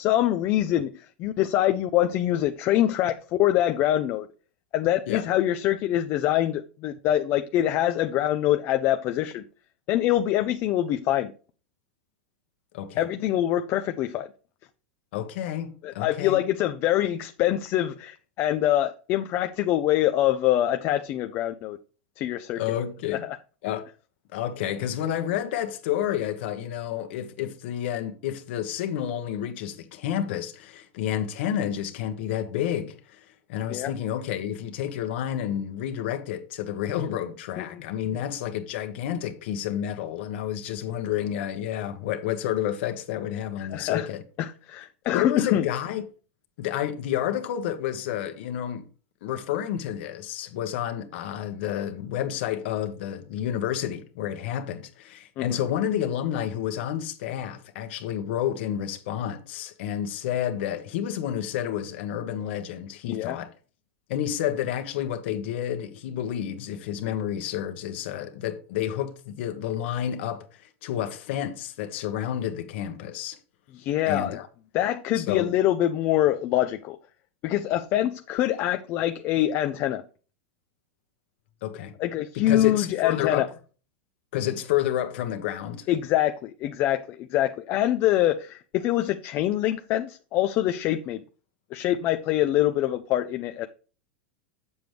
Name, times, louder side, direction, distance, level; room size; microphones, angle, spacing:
voice 1, 0.0-4.3 4.7-9.4 9.9-11.3 13.0-14.3 15.8-21.8 22.2-22.6 33.7-33.9 37.6-37.8 43.6-44.1 44.4-45.6 55.4-55.6 63.1-63.4 73.8-74.4 74.7-77.0 77.4-80.0 82.0-83.5 85.9-91.2 91.7-93.7, left 13 dB, 40° left, 0.5 m, -24 dB
voice 2, 12.7-13.1 15.1-16.4 22.6-23.2 23.6-23.9 24.3-44.2 45.1-46.1 46.6-48.9 49.2-63.5 64.1-73.4 74.1-74.5 75.1-75.5 81.6-81.9 82.3-83.5 84.3-85.9, left 10 dB, 65° left, 1.2 m, -30 dB
7.7 x 7.0 x 3.3 m
supercardioid pair, 145°, 6 cm